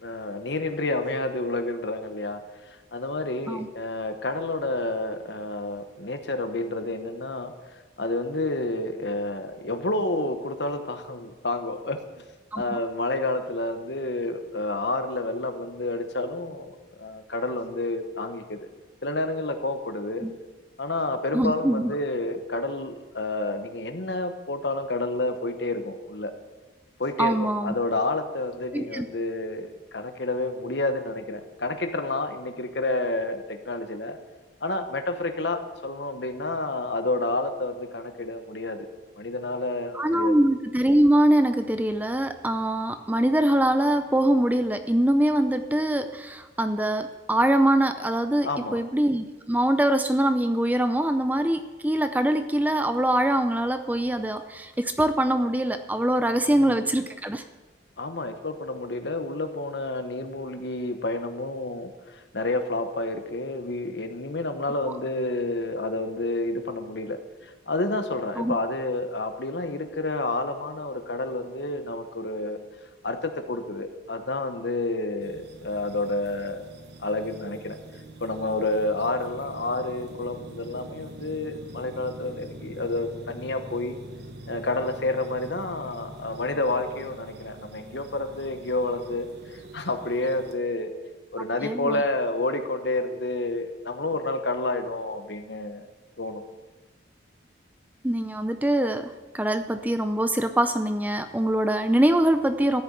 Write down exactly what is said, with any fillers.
அ நீரின்றி அமையாது உலகுன்றாங்க இல்லையா? அந்த மாரி ஆம். அ கடலோட அ நேச்சர் அப்படின்றது என்னன்னா, அது வந்து அ எவ்வளோ குடுத்தாலும் தாங்கும் தாங்கும். அ ஆமா. மழை காலத்துல வந்து அ ஆறுல வெள்ளம் வந்து அடிச்சாலும், அ கடல் வந்து தாங்கிக்குது. சில நேரங்கள்ல கோவப்படுது. ம். ஆனா பெரும்பாலும் வந்து கடல் அ நீங்க என்ன போட்டாலும் கடல்ல போயிட்டே இருக்கும் உள்ள. போயிட்டே இருக்கும். ஆமா. அதோட ஆழத்த வந்து நீங்க போயிட்டு இருக்கு. வந்து கணக்கிடவே முடியாதுன்னு நெனைக்கிறேன். கணக்கிட்டுறலாம் இன்னைக்கு இருக்கிற டெக்னாலஜில. ஆனா மெட்டஃபரிக்கலா சொல்லணும் அப்டின்னா, அதோட ஆழத்த வந்து கணக்கிட முடியாது. மனிதனால ஆனா முடியாது. உங்களுக்கு தெரியுமான்னு எனக்கு தெரியல. ஆ மனிதர்களால போக முடியல. இன்னுமே வந்துட்டு அந்த ஆழமான அதாவது இப்போ ஆமா. எப்படி மவுண்ட் எவரெஸ்ட் வந்து நமக்கு இங்க உயரமோ, அந்த மாரி கீழ கடலுக்கு கீழ அவ்ளோ ஆழம் அவங்களால போய் அத எக்ஸ்ப்ளோர் பண்ண முடியல. அவ்ளோ ரகசியங்கள ம். வச்சிருக்கு கடல். ஆமா. எக்ஸ்ப்ளோர் பண்ண முடியல. உள்ள போன நீர்மூழ்கி பயணமும் நெறைய ஃப்ளாப் ஆயிருக்கு. வி இனிமே நம்மளால ஆமா, வந்து அத வந்து இது பண்ண முடியல. அதுதான் சொல்றேன். இப்ப ஆமா. அது அப்படிலாம் இருக்கிற ஆழமான ஒரு கடல் வந்து நமக்கு ஒரு அர்த்தத்த குடுக்குது. அதான் வந்து அ அதோட அழகுன்னு நெனைக்கிறேன். இப்ப நம்ம ஒரு ஆறெல்லாம் ஆறு, குளம் இதெல்லாமே வந்து மழைக்காலத்துல நெருங்கி அது தண்ணியா போய் அ கடல்ல சேர்ற மாரி தான் அ மனித வாழ்க்கையும் நெனைக்கிறேன். நம்ம எங்கேயோ பிறந்து, எங்கேயோ வளர்ந்து அப்படியே வந்து ஒரு நதி அப்படியே போல போய் ஓடிக்கொண்டே இருந்து, நம்மளும் ஒரு நாள் கடலாயிடுவோம் அப்படின்னு தோணும். நீங்க வந்துட்டு கடல் பத்தி ரொம்ப சிறப்பா சொன்னீங்க. உங்களோட நினைவுகள் பத்தி ரொ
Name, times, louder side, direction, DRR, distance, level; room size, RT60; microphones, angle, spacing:
voice 1, 0.0-7.5 8.0-12.0 12.5-18.7 19.0-20.3 20.8-26.3 27.0-34.2 34.6-38.9 39.2-40.4 48.4-48.8 56.4-56.9 58.0-67.2 67.7-72.6 73.0-76.6 77.0-77.8 78.2-83.9 84.5-89.3 89.7-90.9 91.3-95.9 96.2-96.4, left 2 dB, 65° left, 7 dB, 1.2 m, -29 dB
voice 2, 21.3-21.9 27.2-27.7 28.7-29.1 39.9-57.4 68.4-68.6 91.6-92.0 98.0-102.8, right 1 dB, 10° right, 8 dB, 0.5 m, -23 dB
sound 1, 75.2-90.5, right 1 dB, 60° right, 1.1 m, -44 dB
13.5 x 6.9 x 8.6 m, 1.2 s
head